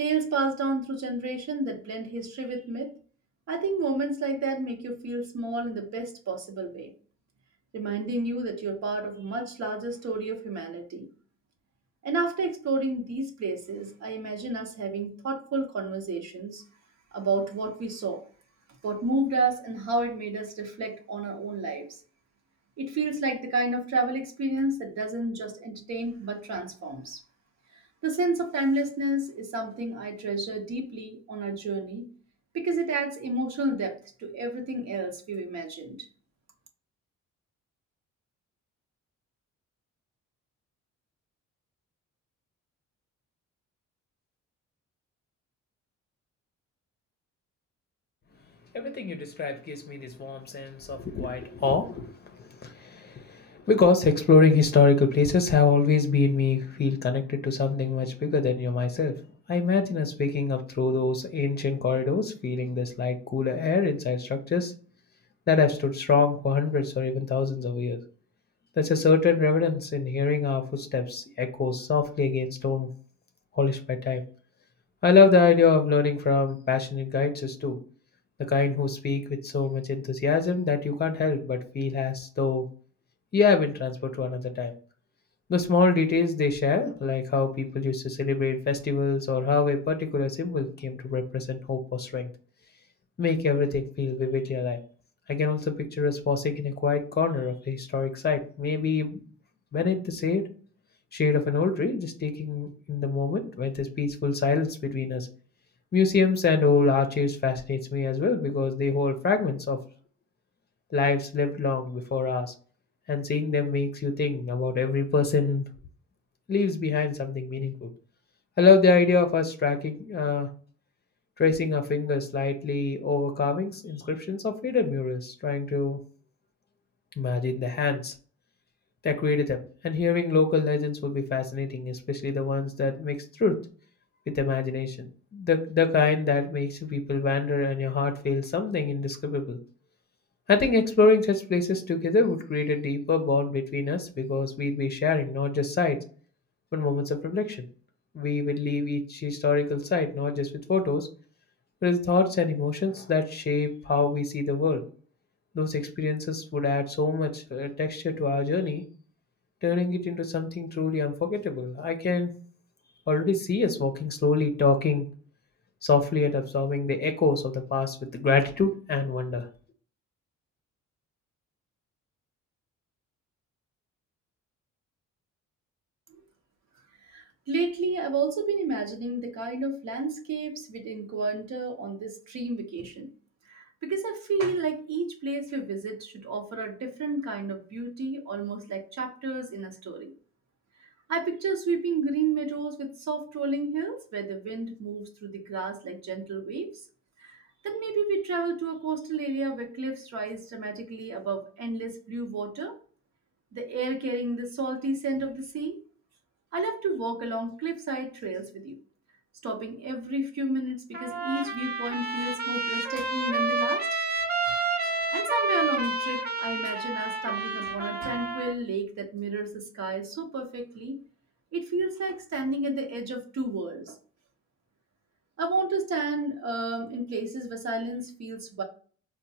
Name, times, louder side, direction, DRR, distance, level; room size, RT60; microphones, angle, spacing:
voice 1, 0.0-2.9 3.5-6.9 7.7-11.1 12.0-16.6 17.1-18.2 18.8-22.0 22.8-27.2 28.0-32.0 32.5-36.1 177.1-183.1 183.5-190.1 191.1-196.7 197.2-202.7 203.5-205.8 206.5-208.8 209.4-213.9 214.8-221.0 221.5-224.0 225.4-228.6, right 3 dB, 60° right, 3 dB, 0.9 m, -31 dB
voice 2, 48.7-59.1 59.5-64.7 65.5-68.0 68.8-72.9 73.5-74.2 75.0-77.8 78.5-82.6 83.3-84.7 85.5-92.3 93.2-94.8 95.3-99.2 99.7-100.4 101.1-105.3 105.9-109.8 110.9-112.5 113.1-115.6 116.5-117.9 118.6-120.5 121.4-126.0 127.2-128.1 129.0-129.6 129.8-133.6 134.3-139.6 140.5-146.0 146.7-147.6 148.1-151.1 151.8-154.8 155.5-158.8 159.6-162.3 163.1-165.0 165.8-169.5, left 4 dB, 35° left, 7 dB, 0.6 m, -25 dB
Trumpet, 210.9-218.5, right 3 dB, 30° right, 0.7 m, -29 dB
4.3 x 2.2 x 2.8 m, 0.42 s
cardioid pair, 90°, 30 cm